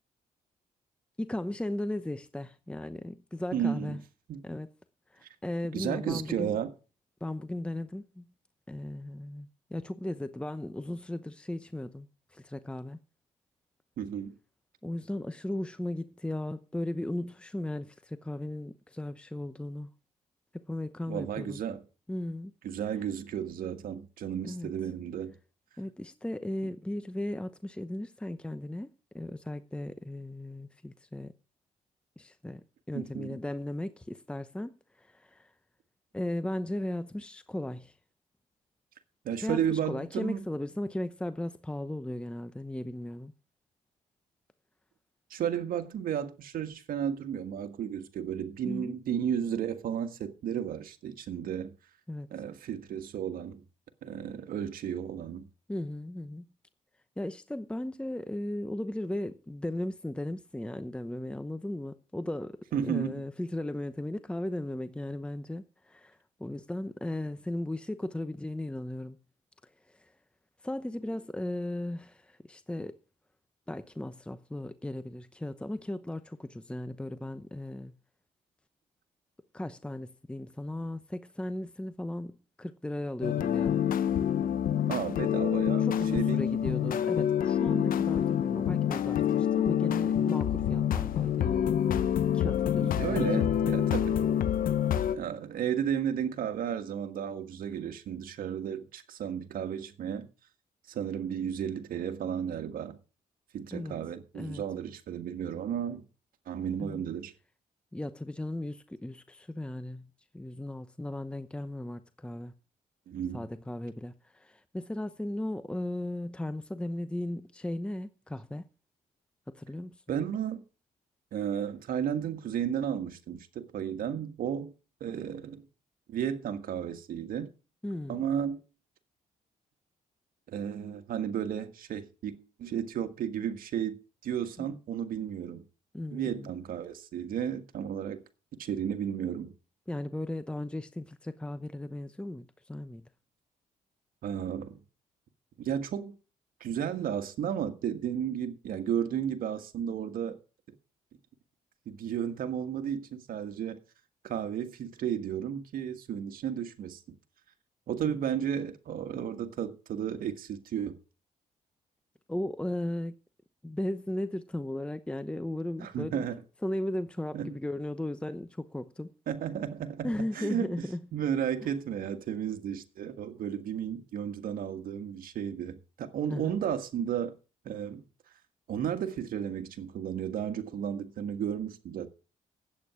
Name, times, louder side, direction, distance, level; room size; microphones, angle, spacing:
voice 1, 1.2-4.0 4.4-4.7 5.1-6.6 7.2-8.3 8.7-13.0 14.8-19.9 20.5-21.6 22.1-22.5 24.4-24.7 25.8-31.3 32.2-32.6 32.9-35.5 36.1-37.9 39.4-43.3 48.6-49.0 52.1-52.3 55.7-56.5 57.2-69.2 69.9-70.1 70.6-73.0 73.7-77.9 79.5-83.8 85.8-91.7 92.3-93.7 94.1-94.2 103.7-104.0 104.3-104.6 106.8-107.0 107.9-110.1 110.3-112.5 113.3-118.7 119.5-120.0 127.8-128.3 134.6-134.7 135.9-136.5 139.9-143.0 158.0-158.2 162.3-163.2 163.6-166.3 166.6-169.1 170.0-171.0 176.3-176.6, left 1 dB, 5° left, 0.8 m, -36 dB
voice 2, 3.5-4.0 4.3-4.4 5.7-6.7 14.0-14.3 21.1-21.8 22.6-25.4 32.9-33.4 39.2-40.4 45.3-51.7 52.3-53.6 54.0-55.5 62.7-63.1 84.9-85.9 86.1-86.4 92.8-94.2 95.1-100.3 100.9-103.0 103.5-106.0 106.5-107.3 113.1-113.5 120.1-120.6 121.3-124.7 125.0-125.7 126.1-127.5 128.1-128.6 130.5-135.6 136.1-138.2 138.6-139.5 144.2-144.8 145.6-146.1 146.6-150.4 150.7-150.8 151.8-153.8 154.2-157.0 157.9-161.0 165.8-166.4 167.3-167.6 169.3-177.3 177.6-178.0 178.7-182.1, right 9 dB, 75° right, 1.6 m, -33 dB
sound 1, 83.2-95.2, left 9 dB, 75° left, 0.9 m, -27 dB
11.0 x 8.7 x 6.0 m
cardioid pair, 75°, 15 cm